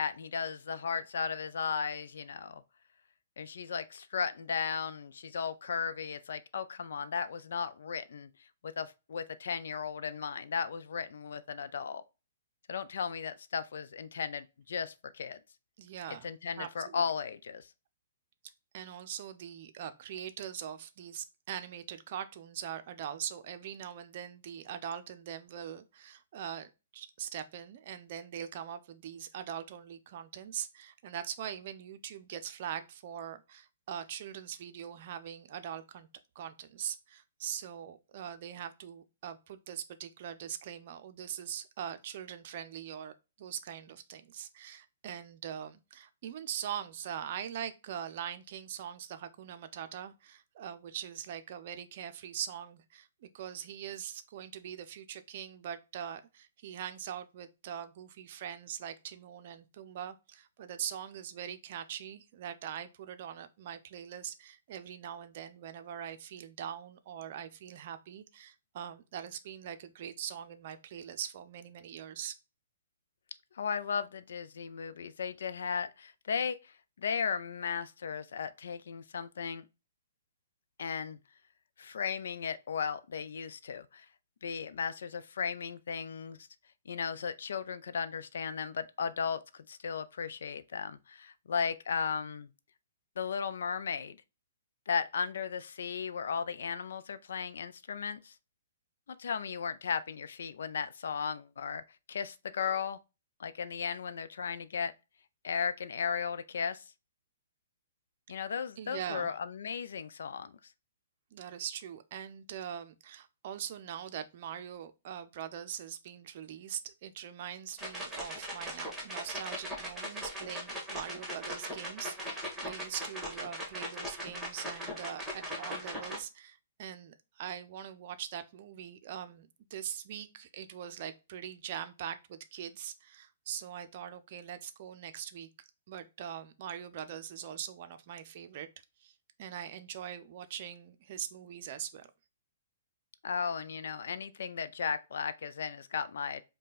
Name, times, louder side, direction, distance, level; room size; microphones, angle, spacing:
voice 1, 0.0-2.6 3.4-12.0 12.7-15.4 16.2-17.7 73.5-79.7 80.8-81.2 81.8-84.1 84.4-86.5 86.9-92.5 93.2-94.2 94.9-98.3 99.1-101.8 102.1-103.0 103.4-104.9 105.4-106.8 108.3-110.6 143.2-146.4, left 6 dB, 65° left, 0.4 m, -35 dB
voice 2, 15.8-17.0 18.7-36.1 36.4-72.3 108.8-109.3 111.3-135.5 135.9-138.7 139.0-142.1, right 9 dB, 50° right, 0.5 m, -42 dB
sound 1, 117.8-126.2, equal, 5° right, 1.7 m, -39 dB
5.1 x 2.3 x 4.0 m
figure-of-eight pair, 120°, 0 cm